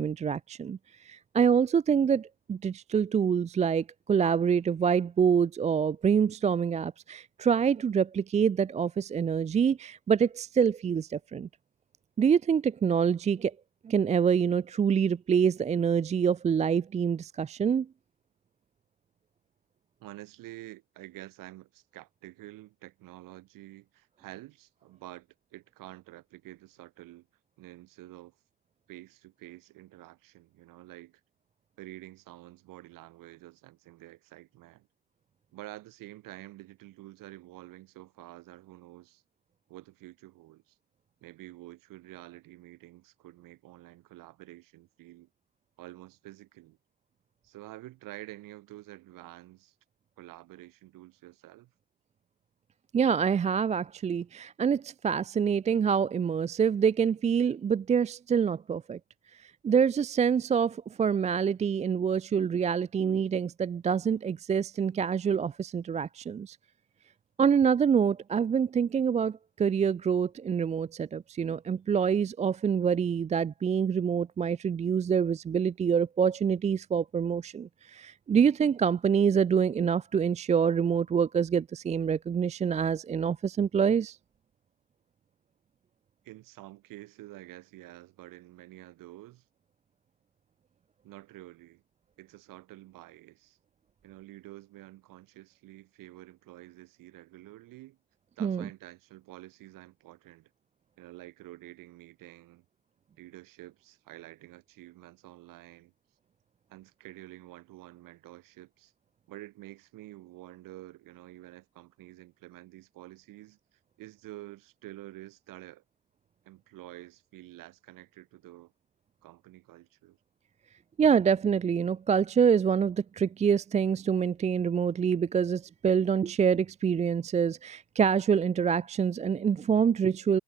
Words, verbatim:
interaction. I also think that digital tools like collaborative whiteboards or brainstorming apps try to replicate that office energy, but it still feels different. Do you think technology ca- can ever, you know, truly replace the energy of live team discussion? Honestly, I guess I'm skeptical. Technology helps, but it can't replicate the subtle nuances of face-to-face interaction, you know, like reading someone's body language or sensing their excitement. But at the same time, digital tools are evolving so fast that who knows what the future holds. Maybe virtual reality meetings could make online collaboration feel almost physical. So, have you tried any of those advanced collaboration tools yourself? Yeah, I have actually. And it's fascinating how immersive they can feel, but they're still not perfect. There's a sense of formality in virtual reality meetings that doesn't exist in casual office interactions. On another note, I've been thinking about career growth in remote setups. You know, employees often worry that being remote might reduce their visibility or opportunities for promotion. Do you think companies are doing enough to ensure remote workers get the same recognition as in office employees? In some cases, I guess yes, but in many others, not really. It's a subtle bias. You know, leaders may unconsciously favor employees they see regularly. That's why Hmm. intentional policies are important. You know, like rotating meeting, leaderships, highlighting achievements online, and scheduling one-to-one mentorships. But it makes me wonder, you know, even if companies implement these policies, is there still a risk that uh, employees feel less connected to the company culture? Yeah, definitely. You know, culture is one of the trickiest things to maintain remotely because it's built on shared experiences, casual interactions, and informed rituals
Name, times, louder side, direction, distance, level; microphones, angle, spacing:
voice 1, 0.0-11.5 12.2-13.5 13.8-17.9 52.9-59.0 59.3-66.6 67.4-84.2 98.4-98.7 121.0-130.4, right 7 dB, 15° right, 0.7 m, -26 dB
voice 2, 20.0-27.3 27.6-28.4 28.9-31.2 31.8-34.9 35.5-39.2 39.7-40.8 41.2-45.3 45.8-46.8 47.4-49.7 50.2-51.7 86.2-89.4 91.0-91.8 92.2-93.6 94.0-98.0 98.4-100.5 101.0-102.6 103.2-105.9 106.7-108.9 109.3-115.8 116.4-118.7 119.2-120.2, right 17 dB, 45° right, 7.7 m, -49 dB
cardioid pair, 175°, 46 cm